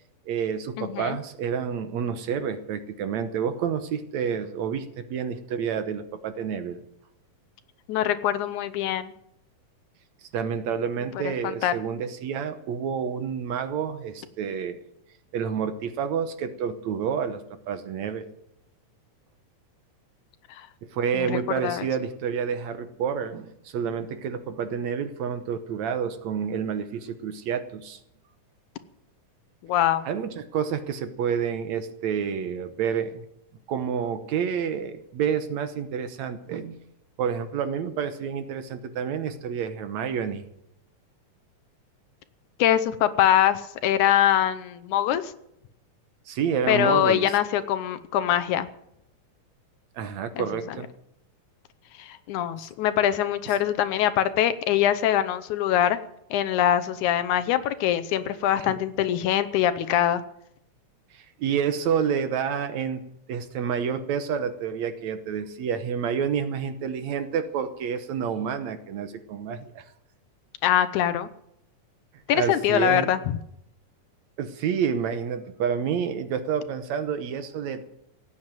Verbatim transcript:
Eh, sus Ujú. papás eran unos héroes prácticamente. ¿Vos conociste o viste bien la historia de los papás de Neville? No recuerdo muy bien. ¿Me puedes Lamentablemente, contar? según decía, hubo un mago, este, de los mortífagos que torturó a los papás de Neville. No Fue muy recuerdo parecida a eso. la historia de Harry Potter, solamente que los papás de Neville fueron torturados con el maleficio Cruciatus. Hay Wow. muchas cosas que se pueden este, ver, como qué ves más interesante. Por ejemplo, a mí me parece bien interesante también la historia de Hermione. Que sus papás eran muggles, Sí, eran pero ella muggles. nació con, con magia Ajá, en su correcto. sangre. No, sí, me parece muy chévere eso también. Y aparte, ella se ganó su lugar en la sociedad de magia porque siempre fue bastante inteligente y aplicada. Y eso le da en, este mayor peso a la teoría que yo te decía. Hermione es más inteligente porque es una humana que nace con magia. Ah, claro. Tiene sentido, Así la es. verdad. Sí, imagínate, para mí, yo estaba pensando, y eso de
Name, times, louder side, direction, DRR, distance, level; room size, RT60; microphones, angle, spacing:
voice 1, 0.3-6.8 10.3-14.8 15.3-18.3 20.9-28.0 30.1-33.2 33.7-36.8 37.2-40.4 46.3-47.3 50.0-50.9 58.6-58.8 61.1-63.0 63.3-69.8 72.3-73.1 74.4-77.8, right 7 dB, 70° right, 10 dB, 2.1 m, -29 dB
voice 2, 0.8-1.2 7.9-9.1 11.2-11.7 20.5-20.7 21.1-21.9 29.6-30.0 42.6-45.3 46.7-48.7 50.4-50.5 52.0-56.0 56.3-60.2 70.6-71.3 72.3-73.2, left 11 dB, 75° left, 12 dB, 2.1 m, -23 dB
17.0 x 9.2 x 9.0 m, 0.77 s
omnidirectional pair, 3.7 m